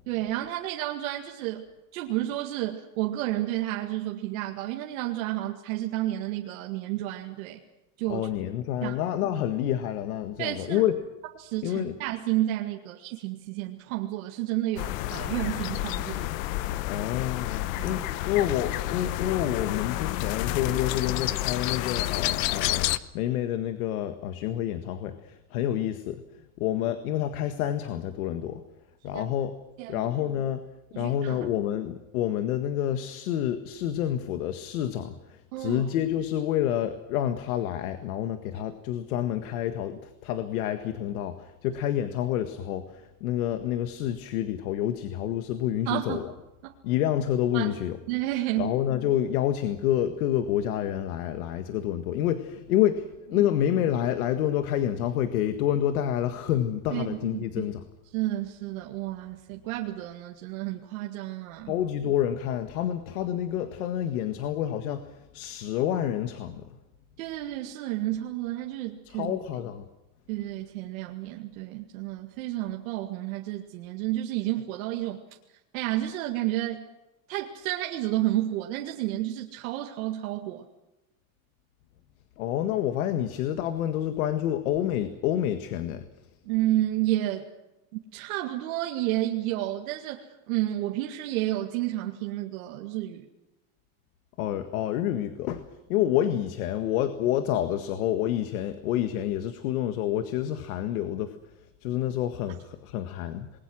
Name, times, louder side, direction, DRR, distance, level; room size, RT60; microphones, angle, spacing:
voice 1, 0.1-1.6 1.9-7.6 8.0-8.3 8.8-8.9 10.4-10.8 11.4-16.3 17.8-18.0 29.1-29.2 29.8-30.1 30.9-31.5 35.5-35.8 45.9-46.3 46.6-46.7 47.5-47.8 48.1-48.8 53.3-53.4 56.9-57.6 58.1-61.7 67.2-69.4 70.3-75.2 75.7-76.8 77.3-80.7 86.4-87.5 88.1-93.3, right 15 dB, 75° right, 1 dB, 2.2 m, -31 dB
voice 2, 8.1-11.0 11.6-12.0 16.9-26.2 26.6-28.6 29.0-29.6 29.9-30.6 31.0-46.2 46.8-48.0 48.6-57.8 61.7-66.7 69.1-69.9 82.4-86.0 94.4-101.4 101.8-103.5, left 11 dB, 85° left, 8 dB, 1.8 m, -28 dB
sound 1, 14.8-23.0, left 16 dB, 65° left, 1.1 m, -30 dB
27.5 x 21.5 x 6.3 m, 0.97 s
supercardioid pair, 155°, 42 cm